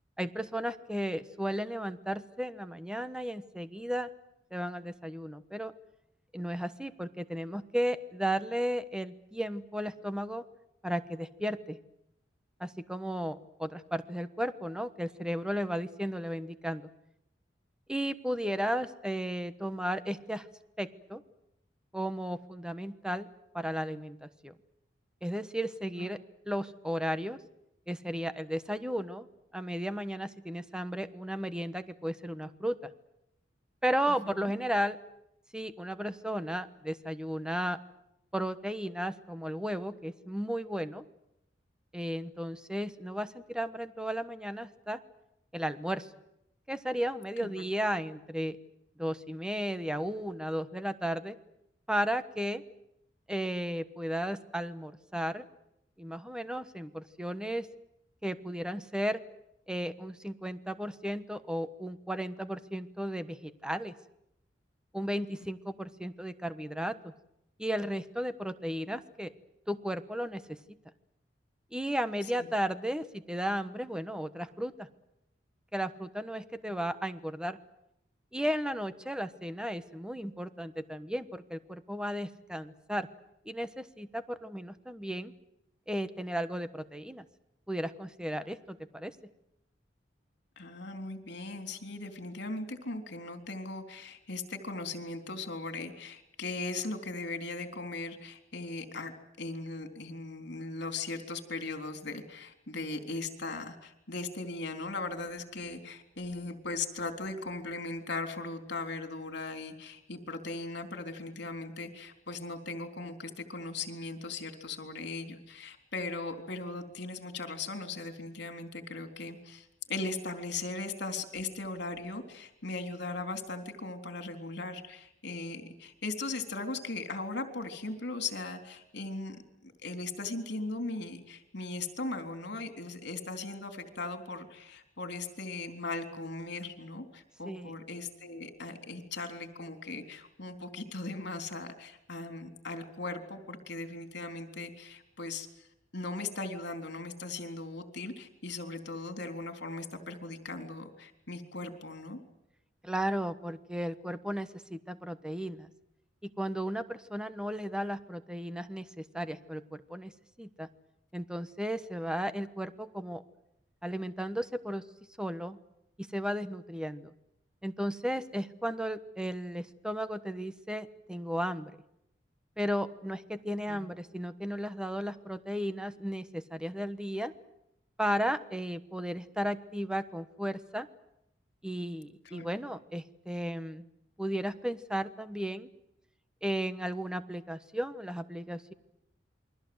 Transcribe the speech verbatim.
Hay personas que suelen levantarse en la mañana y enseguida se van al desayuno, pero no es así, porque tenemos que darle el tiempo al estómago para que despierte, así como otras partes del cuerpo, ¿no? Que el cerebro le va diciendo, le va indicando. Y pudieras eh, tomar este aspecto como fundamental para la alimentación. Es decir, seguir los horarios, que sería el desayuno, a media mañana si tienes hambre, una merienda que puede ser una fruta. Pero por lo Ujú. general, si una persona desayuna proteínas como el huevo, que es muy bueno, eh, entonces no va a sentir hambre en toda la mañana hasta el almuerzo, que sería un Ajá. mediodía entre dos y media, una, dos de la tarde, para que eh, puedas almorzar y más o menos en porciones que pudieran ser eh, un cincuenta por ciento o un cuarenta por ciento de vegetales, un veinticinco por ciento de carbohidratos y el resto de proteínas que tu cuerpo lo necesita. Y a media Sí. tarde, si te da hambre, bueno, otra fruta, que la fruta no es que te va a engordar. Y en la noche la cena es muy importante también porque el cuerpo va a descansar y necesita por lo menos también eh, tener algo de proteínas. ¿Pudieras considerar esto, te parece? Ah, muy bien. Sí, definitivamente como que no tengo este conocimiento sobre qué es lo que debería de comer eh, a- en, en los ciertos periodos de, de esta, de este día, ¿no? La verdad es que eh, pues trato de complementar fruta, verdura y, y proteína, pero definitivamente pues no tengo como que este conocimiento cierto sobre ello. Pero, pero tienes mucha razón, o sea, definitivamente creo que el establecer estas, este horario me ayudará bastante como para regular eh, estos estragos que ahora, por ejemplo, o sea, en, él está sintiendo mi, mi estómago, ¿no? Es- está siendo afectado por, por este mal comer, ¿no? O por Sí, este a- echarle como que un poquito de masa al cuerpo, porque definitivamente, pues no me está ayudando, no me está siendo útil y sobre todo de alguna forma está perjudicando mi cuerpo, ¿no? claro, porque el cuerpo necesita proteínas. Y cuando una persona no le da las proteínas necesarias que el cuerpo necesita, entonces se va el cuerpo como alimentándose por sí solo y se va desnutriendo. Entonces es cuando el, el estómago te dice, tengo hambre. Pero no es que tiene Mm. hambre, sino que no le has dado las proteínas necesarias del día para eh, poder estar activa con fuerza y, y Claro. bueno, este, pudieras pensar también en alguna aplicación. Las aplicaciones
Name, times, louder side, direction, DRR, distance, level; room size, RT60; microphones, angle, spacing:
voice 1, 0.2-4.1 4.5-5.7 6.3-10.4 10.8-11.8 12.6-16.9 17.9-20.5 20.8-21.2 21.9-23.3 23.5-24.5 25.2-26.2 26.5-27.4 27.9-29.3 29.5-32.9 33.8-35.0 35.5-37.8 38.3-41.0 41.9-45.0 45.5-46.1 46.7-48.6 49.0-51.3 51.9-52.6 53.3-55.4 56.0-57.7 58.2-59.2 59.7-63.9 64.9-67.1 67.6-69.3 69.7-70.6 71.7-74.9 75.7-77.6 78.3-83.1 83.4-85.3 85.9-87.2 87.7-89.1 137.4-137.7 152.8-155.7 156.2-160.1 160.4-160.7 161.1-163.2 163.8-164.8 165.2-165.6 166.0-167.1 167.6-171.7 172.6-177.3 178.0-180.9 181.6-183.9 184.2-185.7 186.4-188.7, equal, 5° right, 11 dB, 1.2 m, -34 dB
voice 2, 90.6-129.4 129.6-145.7 145.9-152.2 173.7-173.9 182.2-182.5, left 3 dB, 65° left, 7 dB, 3.7 m, -38 dB
28.5 x 23.0 x 8.0 m, 0.82 s
head